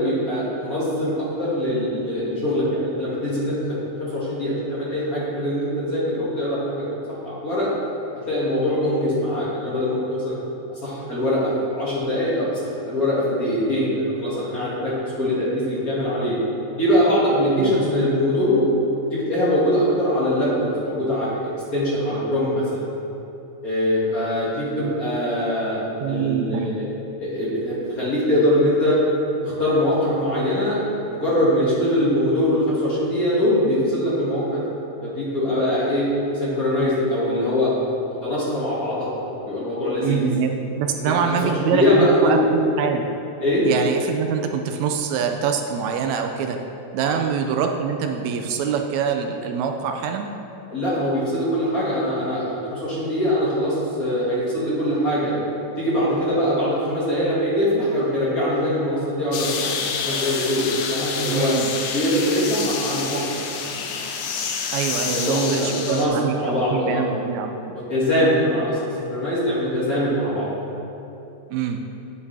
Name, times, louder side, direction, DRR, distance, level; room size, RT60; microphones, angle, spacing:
voice 1, 0.0-7.0 7.2-7.7 8.3-10.4 10.8-16.4 16.8-18.6 19.1-21.3 21.7-22.8 23.6-26.9 27.2-29.0 29.4-30.8 31.1-34.6 35.0-36.1 36.3-37.7 38.1-39.1 39.4-40.2 41.0-41.1 41.4-42.4 43.4-43.7 47.0-47.2 50.7-55.3 55.8-61.5 61.9-63.2 65.0-67.1 67.9-70.5, left 1 dB, 35° left, -8 dB, 2.1 m, -22 dB
voice 2, 26.0-26.8 40.0-43.1 43.7-46.6 46.9-50.3 61.3-61.7 64.7-67.7 71.5-71.8, right 7 dB, 80° right, 4 dB, 1.8 m, -24 dB
sound 1, 59.3-66.1, left 6 dB, 70° left, 1.7 m, -28 dB
9.7 x 9.4 x 3.4 m, 3.0 s
omnidirectional pair, 3.3 m